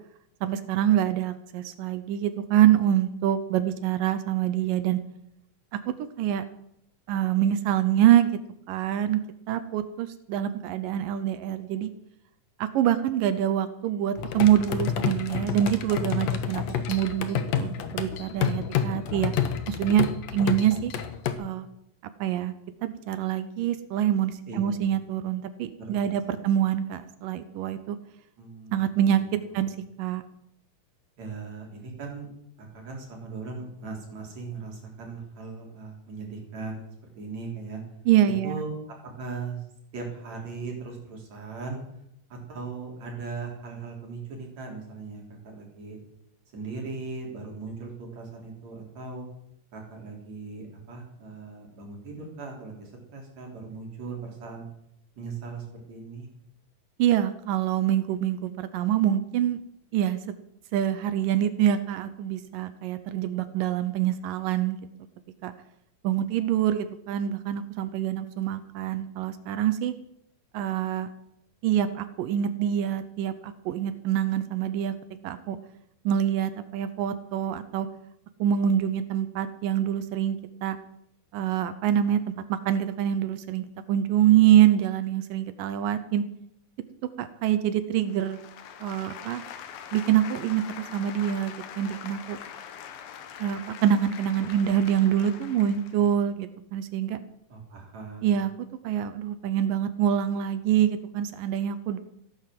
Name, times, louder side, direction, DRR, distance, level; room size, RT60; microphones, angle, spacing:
voice 1, 0.4-5.0 5.7-5.8 6.2-6.4 7.1-8.3 8.7-9.2 9.5-11.9 12.6-19.3 19.7-20.1 20.3-20.9 21.4-21.7 22.2-22.5 22.8-28.0 28.7-29.2 29.5-30.2 38.1-38.6 57.0-59.6 59.9-60.2 60.7-64.8 65.4-65.5 66.0-69.9 70.5-71.1 71.6-74.9 75.2-75.6 76.1-77.9 78.4-80.8 81.3-82.2 82.5-86.2 87.2-88.4 88.8-89.4 89.9-92.4 93.4-97.2 98.2-98.5 98.8-102.0, right 10 dB, 80° right, 12 dB, 2.5 m, -25 dB
sound 1, 14.2-21.3, left 8 dB, 60° left, 2.1 m, -29 dB
voice 2, 24.5-24.9 25.8-26.5 28.4-29.6 31.2-32.3 32.6-36.9 37.2-37.8 38.4-38.8 39.0-39.6 39.9-41.8 42.3-46.0 46.5-49.2 49.7-54.7 55.2-56.3 97.5-98.4, right 4 dB, 55° right, 0 dB, 4.7 m, -39 dB
sound 2, 88.1-96.1, left 8 dB, 85° left, 3.0 m, -43 dB
16.5 x 9.5 x 7.7 m, 0.78 s
omnidirectional pair, 3.9 m